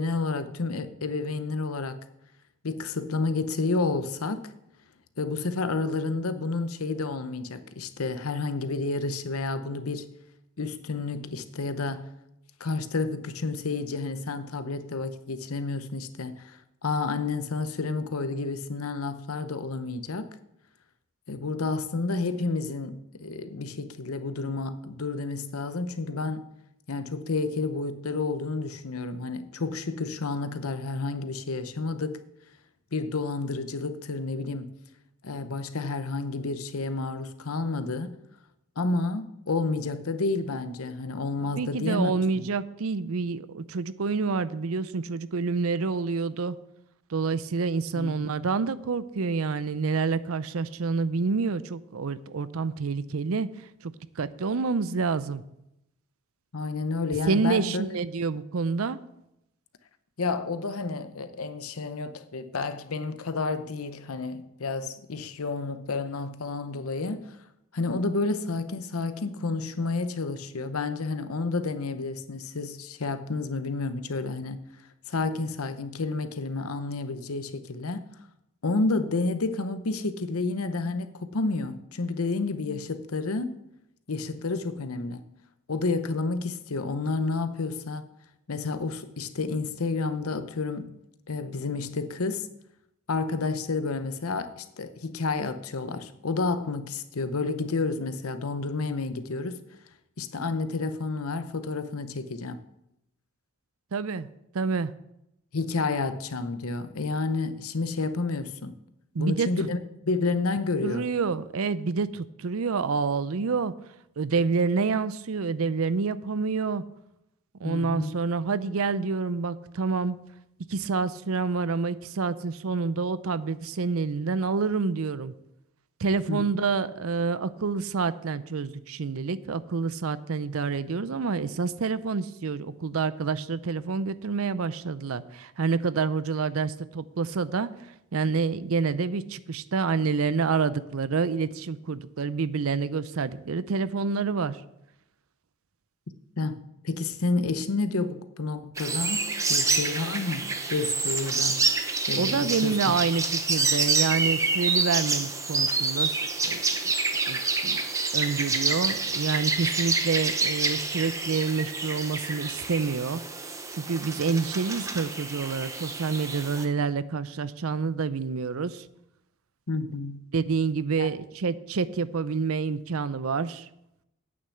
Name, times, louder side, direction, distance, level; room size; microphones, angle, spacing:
voice 1, 0.0-2.0 2.6-4.5 5.2-10.1 10.6-12.0 12.6-20.3 21.3-26.4 26.9-32.2 32.9-34.7 35.2-38.1 38.8-42.4 47.9-48.2 56.5-57.8 60.2-67.4 67.7-74.6 75.1-78.0 78.6-83.6 84.1-85.2 85.7-88.1 88.5-90.9 91.3-92.5 93.1-99.6 100.2-102.6 105.5-108.8 109.2-111.1 117.6-118.1 126.3-126.5 146.4-149.2 149.5-151.6 152.1-152.9 169.7-170.2 171.0-171.1, left 3 dB, 90° left, 0.8 m, -30 dB
voice 2, 41.6-46.6 47.1-53.5 53.8-55.4 57.3-59.0 103.9-104.3 104.5-104.9 109.1-109.5 110.8-113.7 114.2-116.8 117.6-120.2 120.7-125.3 126.0-137.7 138.1-144.6 152.2-156.6 157.3-157.8 158.1-163.2 163.7-168.8 170.3-173.7, right 4 dB, 80° right, 0.5 m, -28 dB
sound 1, 148.8-166.7, right 3 dB, 15° right, 0.7 m, -27 dB
8.8 x 6.7 x 7.7 m
head